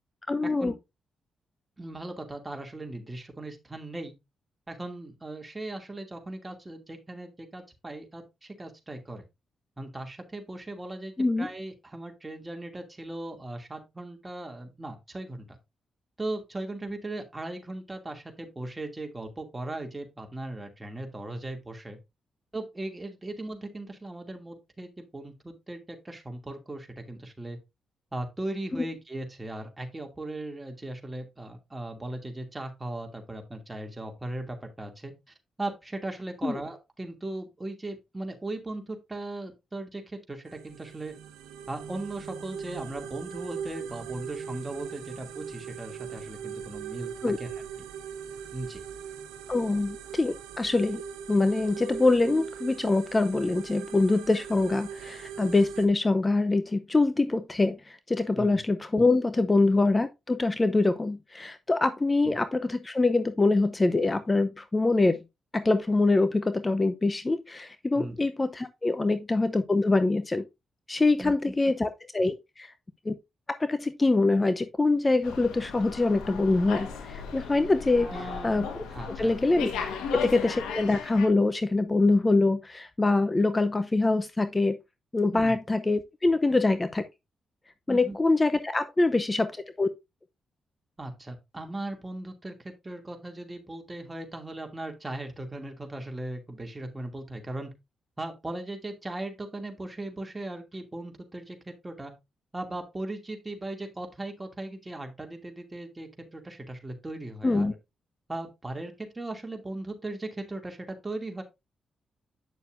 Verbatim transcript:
এখন ও! উম ভালো কথা। তার আসলে নির্দিষ্ট কোনো স্থান নেই। এখন আ সে আসলে যখনই কাজ যেখানে যে কাজ পায় আ সে কাজটাই করে। এখন তার সাথে বসে বলা যায় যে হুম। প্রায় আমার ট্রেন জার্নিটা ছিল আ সাত ঘন্টা না ছয় ঘন্টা। তো ছয় ঘন্টার ভিতরে আড়াই ঘন্টা তার সাথে বসে যে গল্প করা ওই যে আপনার ট্রেনের দরজায় বসে। তো এ এর ইতিমধ্যে কিন্তু আসলে আমাদের মধ্যে যে বন্ধুত্বের যে একটা সম্পর্ক সেটা কিন্তু আসলে আ তৈরি হুম। হয়ে গিয়েছে। আর একে অপরের যে আসলে আ আ বলা যায় যে চা খাওয়া, তারপরে আপনার চায়ের যে অফারের ব্যাপারটা আছে, আপ সেটা আসলে হুম। করা। কিন্তু ওই যে মানে ওই বন্ধুটার যে ক্ষেত্র সেটা কিন্তু আসলে আ অন্য সকল যে আমরা বন্ধু বলতে বা বন্ধুর সংজ্ঞা বলতে যেটা বুঝি সেটার সাথে আসলে কিন্তু কোন মিল হুম। থাকে না আরকি। উম জি। ও ঠিক আসলেই। মানে যেটা বললেন খুবই চমৎকার বললেন যে বন্ধুত্বের সংজ্ঞা, আ বেস্ট ফ্রেন্ড এর সংজ্ঞা আর এই যে চলতি পথে যেটাকে হুম, বলা হুম। আসলে ভ্রমণ পথে বন্ধু হওয়াটা দুটো টা আসলে দুই রকম। তো আপনি আপনার কথা শুনে কিন্তু মনে হচ্ছে যে আপনার ভ্রমণের একলা ভ্রমণের অভিজ্ঞতাটা অনেক বেশি এবং উম জি। এই পথে আপনি অনেকটা হয়তো বন্ধু বানিয়েছেন। সেইখান থেকে জানতে চাই যে আপনার কাছে কি মনে হয় যে কোন জায়গাগুলোতে সহজেই অনেকটা বন্ধু হয়? মানে হয় না যে আ আচ্ছা। হোটেলে গেলেন, খেতে, খেতে সেখানে দেখা হলো, সেখানে বন্ধু হলো বা লোকাল কফি হাউস থাকে, উম হুম, বার হুম। থাকে, বিভিন্ন কিন্তু জায়গা থাকে। হুম, মানে হুম। কোন জায়গাটা আপনার বেশি সবচাইতে বন আচ্ছা, আমার বন্ধুত্বের ক্ষেত্রের কথা যদি বলতেই হয় তাহলে আপনার চায়ের দোকানের কথা আসলে খুব বেশি রকমের বলতে হয়। কারণ আ বলা যায় যে চায়ের দোকানে বসে, বসে আরকি বন্ধুত্বের যে ক্ষেত্রটা আ বা পরিচিতি বা এই যে কথায়, কথায় যে আড্ডা দিতে, দিতে যে ক্ষেত্রটা সেটা আসলে তৈরি হয়। হুম। আর আ বারের ক্ষেত্রেও আসলে বন্ধুত্বের যে ক্ষেত্রটা সেটা তৈরি হয়।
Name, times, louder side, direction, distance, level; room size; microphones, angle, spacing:
voice 1, 0.3-0.7 11.2-11.5 28.7-28.8 36.4-36.6 47.2-47.4 49.5-51.0 51.3-65.2 65.5-70.4 70.9-72.7 73.0-73.1 73.6-78.1 78.4-78.8 79.2-79.7 80.1-84.8 85.1-87.0 87.9-89.9 107.4-107.7, left 2 dB, 25° left, 0.7 m, -24 dB
voice 2, 1.8-4.1 4.7-9.2 9.8-15.6 16.2-22.0 22.5-27.6 28.1-41.1 41.7-47.1 47.4-47.5 48.5-48.8 58.3-58.6 62.2-62.3 67.9-68.2 71.2-71.5 78.0-78.5 78.9-79.4 85.3-85.5 87.9-88.2 91.0-97.7 98.2-102.1 102.5-107.7 108.3-111.4, right 2 dB, 20° right, 2.5 m, -38 dB
sound 1, 40.5-55.9, right 7 dB, 90° right, 1.0 m, -40 dB
Slam, 75.2-81.3, left 6 dB, 85° left, 1.4 m, -37 dB
9.1 x 6.7 x 2.6 m
hypercardioid pair, 45°, 0 cm